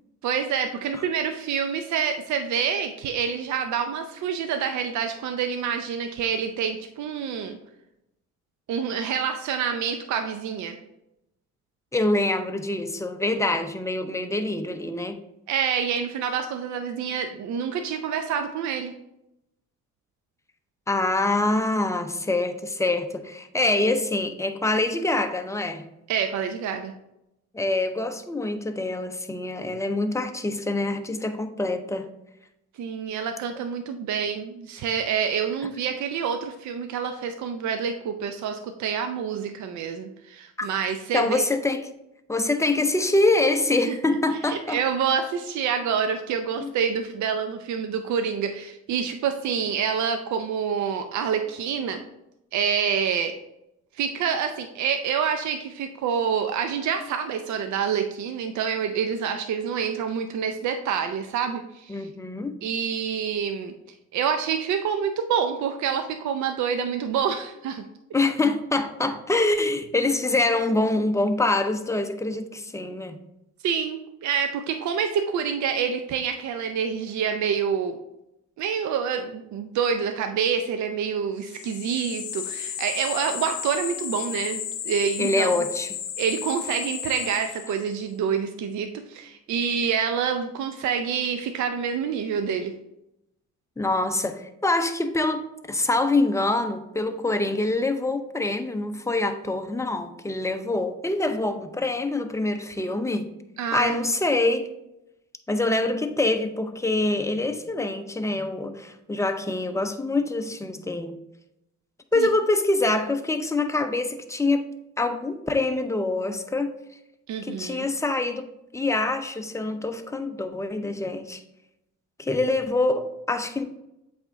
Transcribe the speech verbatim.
Pois é, porque no primeiro filme você vê que ele já dá umas fugidas da realidade quando ele imagina que ele tem, tipo, um, um relacionamento com a vizinha. Eu lembro disso, verdade, meio, meio delírio ali, né? É, e aí no final das contas a vizinha nunca tinha conversado com ele. Ah, certo, certo. É, e assim, é com a Lady Gaga, não é? É, com a Lady Gaga. É, eu gosto muito dela, assim, ela é muito artista, né? Artista completa. Sim, ela canta muito bem. Cê- é, eu não vi aquele outro filme que ela fez com Bradley Cooper, eu só escutei a música mesmo. Mas você Então vê, você tem que, você tem que assistir esse. eu vou assistir agora, porque eu gostei do- dela no filme do Coringa. E, tipo assim, ela como Arlequina, é, fica assim, é, eu achei que ficou. A gente já sabe a história da Arlequina, então eu- eles acho que eles não entram muito nesse detalhe, sabe? Uhum. E eu achei que ficou muito bom, porque ela ficou uma doida muito boa. Eles fizeram um bom, um bom par, os dois, acredito que sim, né? Sim, é porque como esse Coringa, ele tem aquela energia meio meio eh, doido da cabeça, ele é meio esquisito. É, é- é- o ator é muito bom, né? É, Ele é então, ótimo. ele consegue entregar essa coisa de doido, esquisito, e ela consegue ficar no mesmo nível dele. Nossa, eu acho que pelo, salvo engano, pelo Coringa, ele levou o prêmio, não foi ator, não, que ele levou. Ele levou algum prêmio no primeiro filme? Ai, não Ah, sei. Mas eu lembro que teve, porque ele é excelente, né? O, o Joaquim, eu gosto muito dos filmes dele. Depois eu vou sim. pesquisar, porque eu fiquei com isso na cabeça que tinha algum prêmio do Oscar que tinha Uhum. saído, e acho, se eu não tô ficando doida, gente, que ele levou, acho que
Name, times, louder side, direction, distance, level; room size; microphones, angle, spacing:
voice 1, 0.2-7.6 8.7-10.8 15.5-18.9 26.1-26.9 32.8-41.4 43.9-44.0 44.5-52.0 52.5-53.3 54.0-62.1 62.6-63.7 64.1-67.9 73.6-78.0 78.6-85.6 86.2-92.7 103.6-104.0 112.2-112.3 117.3-117.9, right 7 dB, 70° right, 0.5 m, -27 dB
voice 2, 11.9-15.2 20.9-25.8 27.5-32.1 40.6-40.7 41.1-41.9 42.3-44.8 46.6-46.7 61.9-62.6 68.1-73.2 85.2-86.0 93.8-103.3 103.7-104.7 105.5-111.2 112.1-114.7 115.0-116.8 117.4-118.5 118.7-121.4 122.2-123.6, left 2 dB, 10° left, 0.6 m, -25 dB
sound 1, 81.4-88.0, left 9 dB, 70° left, 0.8 m, -34 dB
7.9 x 3.5 x 3.6 m
cardioid pair, 90°, 30 cm